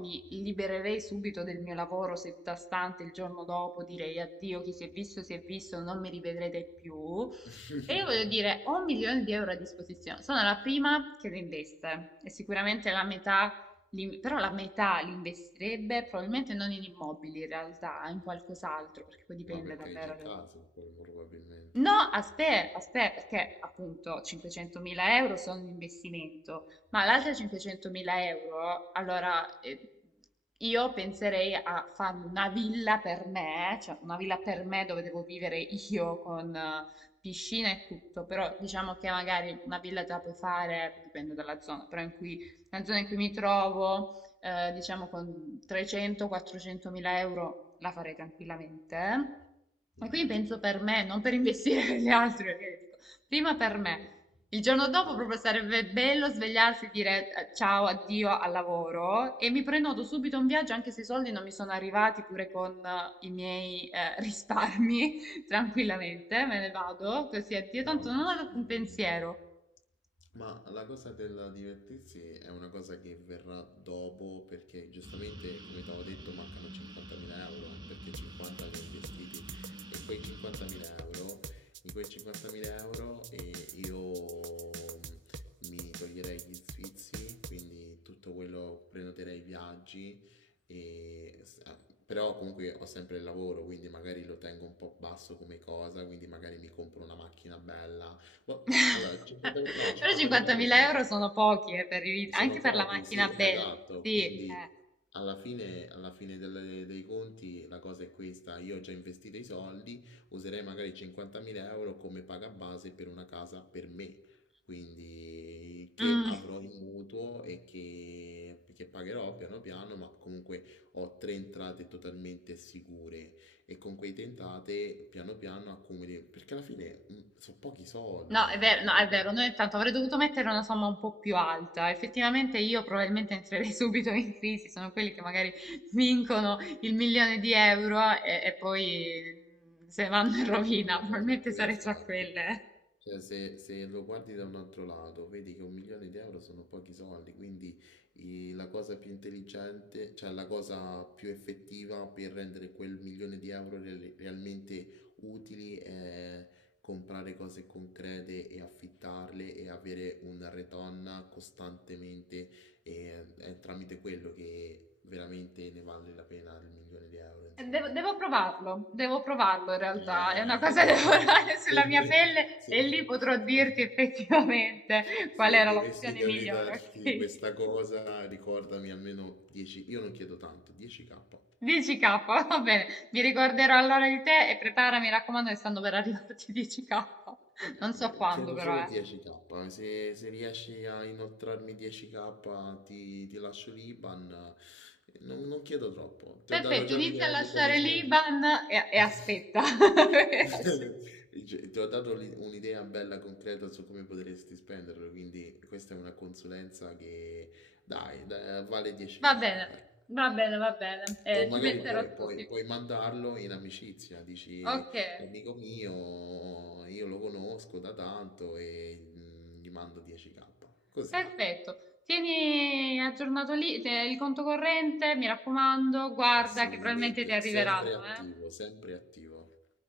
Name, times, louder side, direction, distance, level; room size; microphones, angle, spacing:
voice 1, 0.0-9.7 10.1-13.5 13.9-15.3 15.6-18.9 19.3-20.3 21.7-23.5 23.8-26.6 26.9-29.8 30.6-36.9 37.2-44.1 44.4-47.5 47.8-49.3 50.0-52.8 53.0-54.0 54.5-69.3 98.7-99.1 99.7-103.6 104.0-104.7 116.0-116.3 128.3-139.3 140.0-142.6 167.6-172.4 172.7-176.5 177.1-177.2 181.6-186.2 186.5-188.9 196.5-200.6 209.2-209.7 210.1-212.0 214.6-215.2 221.1-221.8 222.1-227.8 228.1-228.2, equal, ahead, 2.0 m, -30 dB
voice 2, 7.4-8.4 19.5-21.9 50.0-50.4 53.6-54.1 55.0-55.3 67.8-69.1 70.3-101.0 102.3-104.6 105.1-114.4 114.7-129.2 140.4-142.1 143.1-167.9 169.9-171.2 171.7-172.3 172.7-172.9 173.6-173.7 175.4-181.4 187.8-198.1 199.0-199.3 200.4-209.4 209.7-209.8 211.1-221.2 226.3-229.6, left 2 dB, 85° left, 2.2 m, -41 dB
sound 1, 75.0-80.8, right 1 dB, 25° right, 3.6 m, -47 dB
sound 2, 78.1-87.6, right 4 dB, 80° right, 1.7 m, -44 dB
24.5 x 23.0 x 10.0 m
head